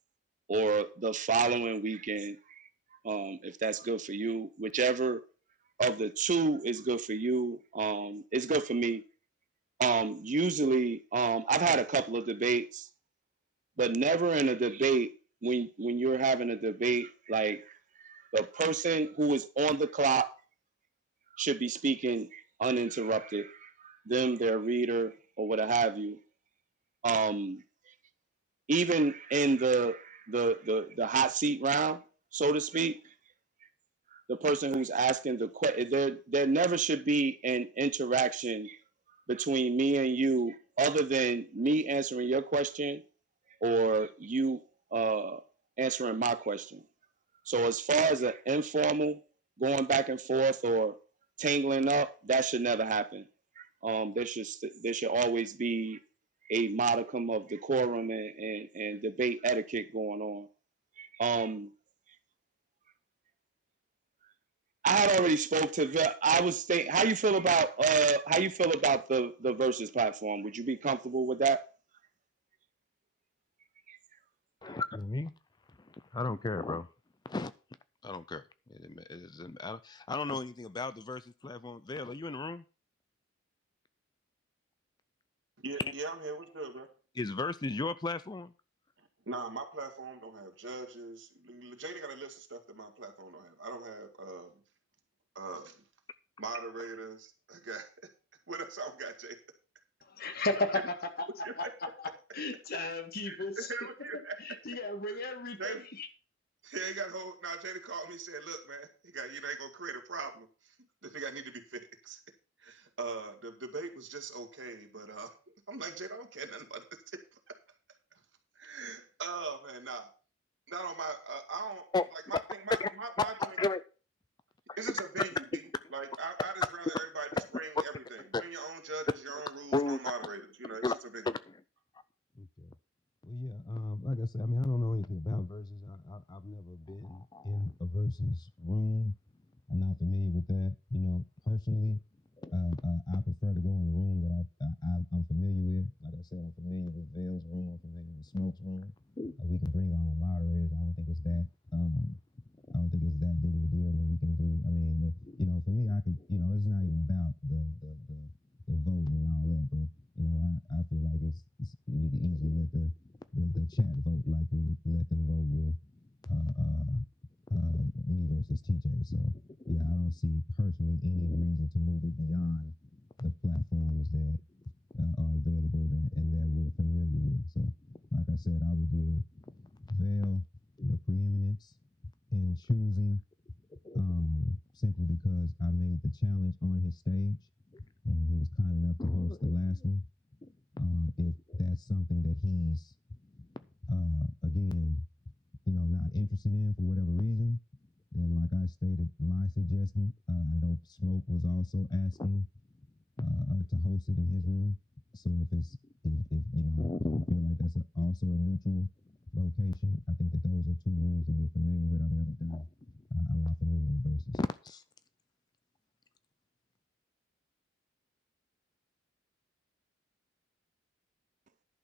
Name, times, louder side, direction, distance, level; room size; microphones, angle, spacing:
voice 1, 0.5-2.4 3.0-5.2 5.8-9.0 9.8-12.9 13.8-15.1 15.4-17.6 18.0-20.3 21.4-26.2 27.0-27.6 28.7-32.0 32.3-33.0 34.1-38.8 39.3-43.0 43.6-44.6 44.9-45.4 45.8-46.8 47.5-49.2 49.6-50.9 51.4-53.2 53.6-56.0 56.5-60.5 61.0-61.7 64.8-71.6 73.9-74.0, right 4 dB, 45° right, 0.6 m, -28 dB
voice 2, 74.6-75.3 75.7-76.9 77.2-77.5 78.0-78.4 78.7-82.7 85.8-85.9 87.2-88.5 121.9-122.4 122.7-122.9 123.2-123.8 124.7-125.3 126.6-126.7 128.3-128.4 129.1-129.2 129.7-130.3 130.8-130.9 131.2-131.6 132.4-132.7 133.2-139.1 139.7-142.0 142.4-152.2 152.7-158.3 158.7-159.9 160.2-161.3 161.6-165.8 166.2-167.1 167.5-172.7 173.2-174.4 174.9-180.4 180.8-181.7 182.3-183.2 183.7-187.4 187.7-190.1 190.4-192.9 193.4-195.0 195.7-197.6 198.1-202.5 203.2-204.8 205.1-205.8 206.0-208.9 209.3-212.7 213.1-214.8, left 2 dB, 20° left, 0.4 m, -32 dB
voice 3, 85.6-86.9 89.3-94.5 95.4-95.8 96.4-97.9 98.5-99.4 101.4-101.7 103.3-104.4 105.1-105.2 105.6-105.9 106.6-110.7 111.0-112.2 112.6-115.3 115.7-117.2 117.5-117.6 118.6-120.1 120.7-121.9 122.3-123.3 124.8-125.6 125.9-127.3 127.5-131.2, right 3 dB, 75° right, 2.0 m, -41 dB
voice 4, 100.1-100.9 101.6-101.7 102.3-103.6 104.4-106.1, left 2 dB, 55° left, 1.9 m, -34 dB
11.0 x 6.3 x 5.8 m
head